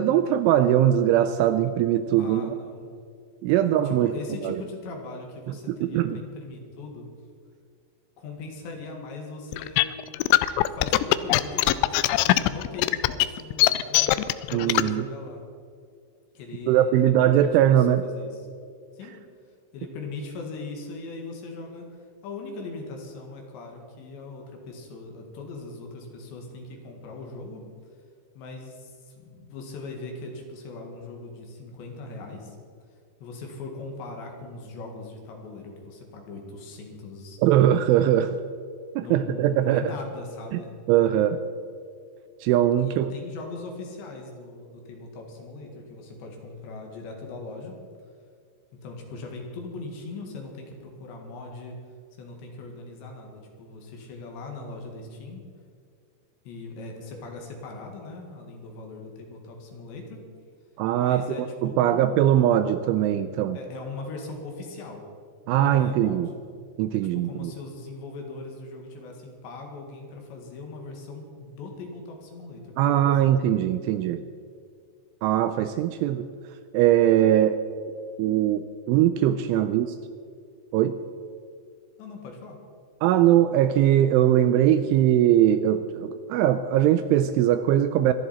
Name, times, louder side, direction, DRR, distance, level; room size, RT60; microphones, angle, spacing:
voice 1, 0.0-2.5 3.4-4.1 4.4-4.6 5.8-6.2 14.5-15.0 16.7-18.0 37.4-38.4 39.0-39.9 40.9-41.4 42.4-43.1 60.8-61.2 61.6-63.6 65.5-66.3 66.8-67.5 72.8-74.2 75.2-76.3 76.7-77.6 78.2-79.9 80.7-81.0 83.0-88.1, right 11 dB, 85° right, 10 dB, 2.8 m, -21 dB
voice 2, 2.2-2.9 3.5-7.1 8.2-10.0 10.6-14.1 14.5-15.4 16.4-18.5 18.9-19.2 19.7-21.9 22.2-27.6 28.4-32.6 33.2-37.4 39.0-40.7 42.8-47.8 48.7-51.8 52.2-55.4 56.5-60.2 61.0-62.2 63.5-65.0 65.5-66.3 66.9-73.1 79.5-79.6 82.0-82.6, left 3 dB, 65° left, 2 dB, 3.8 m, -40 dB
sound 1, 9.5-14.9, left 17 dB, 85° left, 2.7 m, -21 dB
24.5 x 11.0 x 4.3 m, 2.3 s
omnidirectional pair, 5.9 m